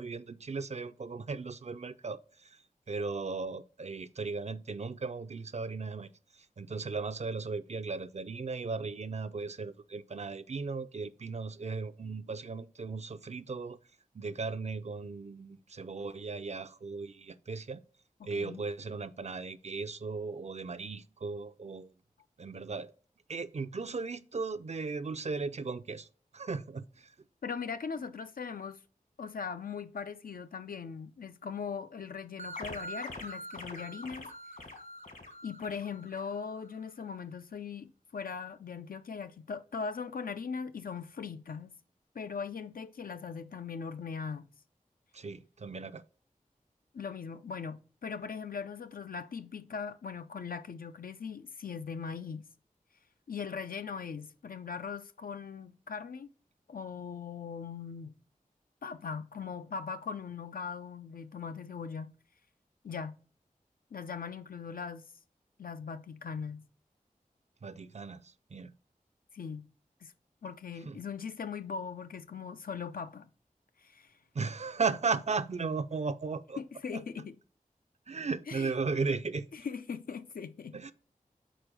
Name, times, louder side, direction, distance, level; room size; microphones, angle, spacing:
voice 1, 0.0-2.6 2.9-13.8 14.1-17.8 18.2-21.9 22.4-22.9 23.3-26.1 26.3-27.1 45.1-46.0 67.6-68.7 70.9-71.0 74.3-76.6 76.9-77.0 78.1-79.5 80.7-80.9, right 4 dB, 50° right, 0.4 m, -36 dB
voice 2, 18.2-18.6 27.4-28.8 29.2-34.3 35.4-41.7 42.1-44.5 46.9-52.4 53.3-56.3 56.7-58.1 58.8-62.1 62.8-63.2 63.9-65.0 65.6-66.6 69.3-69.7 70.0-70.1 70.4-73.3 73.8-74.1 76.6-77.4 78.5-78.7 79.5-80.7, left 6 dB, 85° left, 0.5 m, -40 dB
sound 1, 32.4-36.7, left 1 dB, 65° left, 1.4 m, -44 dB
5.0 x 4.4 x 6.0 m
wide cardioid pair, 65°, 14 cm